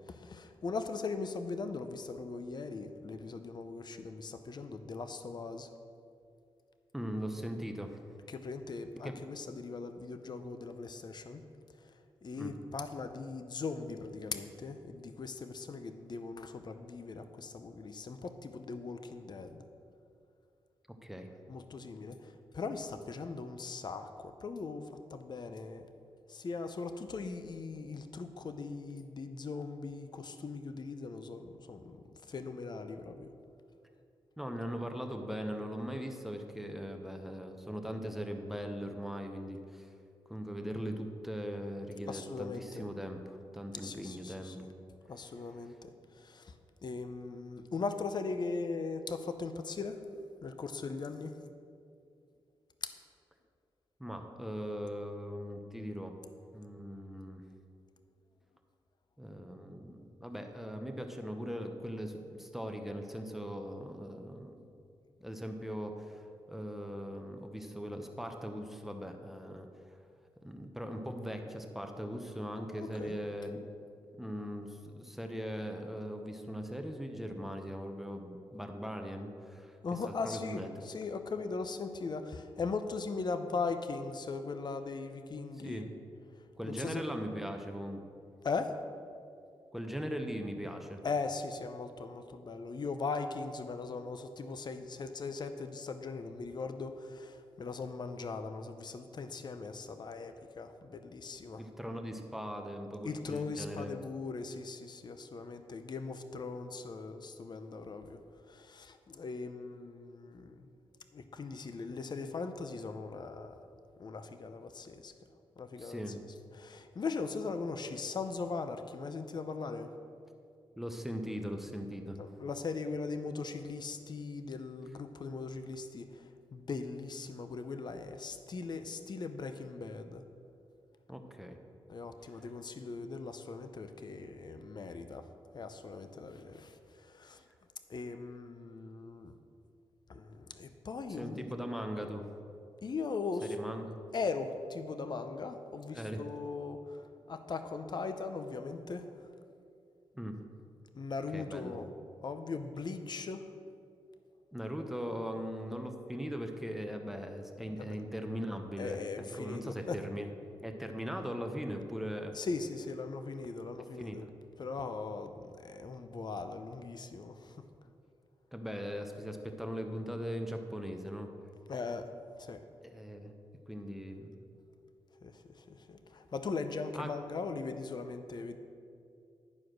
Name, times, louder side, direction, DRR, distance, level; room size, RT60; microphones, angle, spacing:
voice 1, 0.1-5.7 8.3-11.4 11.8-11.9 12.2-19.6 21.5-25.9 26.3-33.3 42.1-42.9 43.7-44.7 45.1-46.6 46.8-50.0 50.4-51.3 52.8-52.9 72.8-73.2 79.8-85.8 86.6-87.0 88.4-88.8 91.0-101.7 103.0-108.2 108.5-110.6 111.1-113.6 114.0-115.1 115.6-116.1 116.5-119.9 122.2-130.2 131.9-135.3 135.5-137.4 137.9-139.3 140.1-141.4 142.8-143.6 144.1-149.1 151.0-151.9 152.2-153.5 157.8-158.0 158.8-160.0 162.3-164.3 164.6-167.6 171.7-172.1 172.4-172.6 175.2-178.6, left 4 dB, 45° left, 9 dB, 0.6 m, -39 dB
voice 2, 6.9-8.0 9.0-9.1 12.3-12.5 21.0-21.3 34.4-39.9 40.3-44.6 54.0-56.1 56.5-57.4 59.2-64.7 65.2-66.2 66.5-69.7 70.4-73.6 74.2-80.0 80.2-80.7 85.6-85.9 86.6-88.0 89.7-91.0 101.6-104.0 115.8-116.2 120.8-122.2 131.1-131.6 141.2-142.3 143.6-144.0 145.9-146.2 150.1-150.4 151.3-151.8 154.5-159.0 159.4-160.3 160.6-162.4 164.0-164.2 168.5-171.3 172.8-173.3 173.7-174.3 176.9-177.1, equal, 5° right, 4 dB, 0.9 m, -40 dB
10.5 x 4.8 x 6.2 m, 2.4 s
cardioid pair, 60°, 10 cm